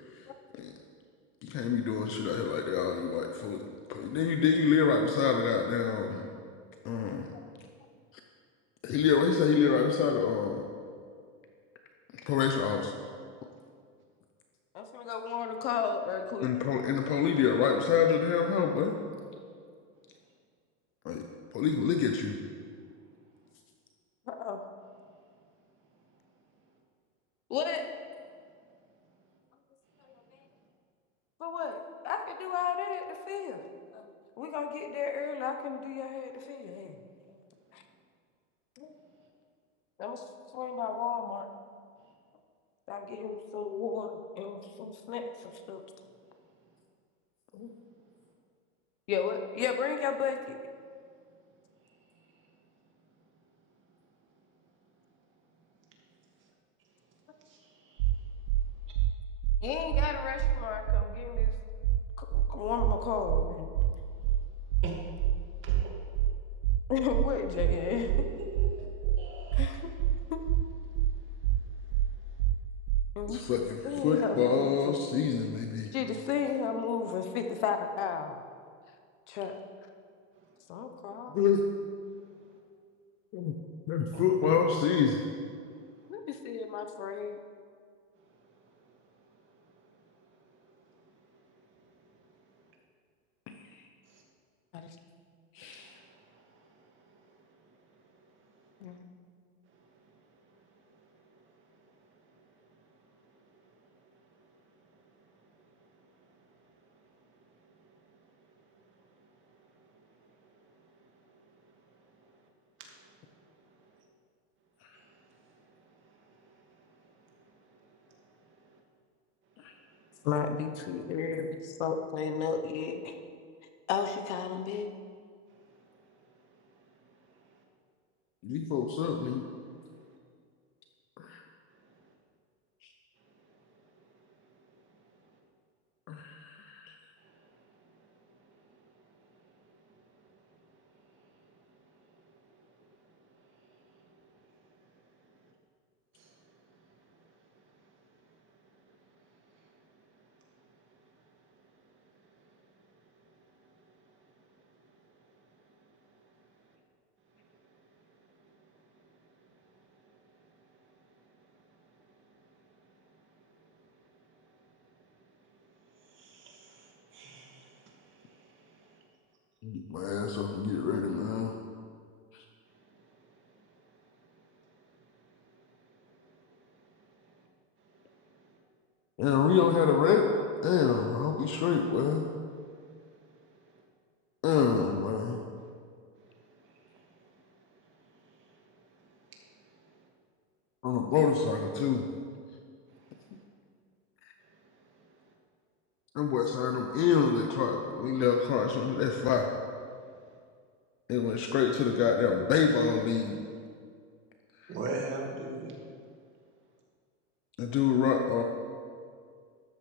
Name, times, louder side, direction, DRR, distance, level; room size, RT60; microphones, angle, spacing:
voice 1, 1.4-3.6 3.9-6.3 6.8-7.3 8.8-10.7 12.1-12.9 16.4-19.0 21.0-21.2 21.5-22.4 47.5-47.7 73.3-75.9 81.3-81.6 83.3-83.5 83.9-85.2 93.5-93.6 95.5-95.9 119.6-119.7 128.4-129.4 131.2-131.4 136.1-136.9 169.6-171.5 172.3-172.4 179.2-180.4 180.6-182.3 184.4-185.4 190.8-192.1 196.1-199.5 201.1-203.4 204.6-204.7 207.6-208.4, left 7 dB, 35° left, 5 dB, 0.7 m, -27 dB
voice 2, 14.7-16.5 24.3-24.6 27.5-27.8 31.4-31.8 32.0-33.6 33.9-34.1 34.4-37.0 37.3-37.4 37.7-37.8 38.8-38.9 40.0-40.2 40.5-41.5 42.9-45.8 49.1-50.6 59.6-61.5 62.2-63.7 66.9-68.1 69.5-69.9 73.2-75.0 75.9-78.4 79.3-79.6 80.7-81.3 86.1-87.4 94.7-95.0 98.8-99.0 120.2-123.1 123.9-124.9, left 7 dB, 65° left, 7 dB, 1.0 m, -34 dB
voice 3, 57.5-58.1 64.8-65.0 65.6-65.9 67.5-69.6 71.1-71.2 71.7-72.0 80.3-80.6 82.2-82.6 84.1-84.6 85.7-86.0 88.2-89.9 90.2-91.9 94.1-94.2 95.6-98.1 98.4-98.9 99.7-100.0 100.5-103.0 103.4-103.9 104.3-105.0 105.5-106.4 106.9-108.6 108.9-111.7 112.1-112.3 112.8-113.4 113.8-114.0 114.9-118.8 120.0-120.3 125.5-127.6 129.7-130.0 131.8-131.9 133.3-133.5 134.1-135.4 137.2-144.6 145.2-145.3 146.2-146.5 146.9-147.2 147.5-148.0 148.3-148.7 149.2-149.8 150.2-151.1 151.5-151.6 152.0-152.7 153.1-155.5 155.9-156.8 157.5-157.8 158.1-160.2 160.5-162.4 162.7-162.9 163.3-164.5 164.8-165.6 165.9-169.0 172.7-177.4 177.8-178.6 182.7-183.8 186.2-190.1 192.9-193.4 194.5-195.1 199.9-200.4 204.7-205.8, right 3 dB, 30° right, 0 dB, 2.1 m, -50 dB
sound 1, 58.0-58.1 58.5-58.6 58.9-59.1 59.4-59.6 59.9-60.1 60.4-60.5 60.9-61.0 61.3-61.5 61.8-62.0 62.3-62.5 62.8-62.9 63.3-63.4 63.7-63.9 64.2-64.4 64.7-64.9 65.2-65.3 65.7-65.8 66.1-66.3 66.6-66.8 67.1-67.3 67.6-67.7 68.1-68.2 68.5-68.7 69.0-69.2 69.5-69.7 70.0-70.1 70.5-70.6 70.9-71.1 71.4-71.6 71.9-72.1 72.4-72.5 72.9-73.0, right 13 dB, 50° right, 0.5 m, -25 dB
13.0 x 11.5 x 3.3 m, 2.1 s
supercardioid pair, 145°, 37 cm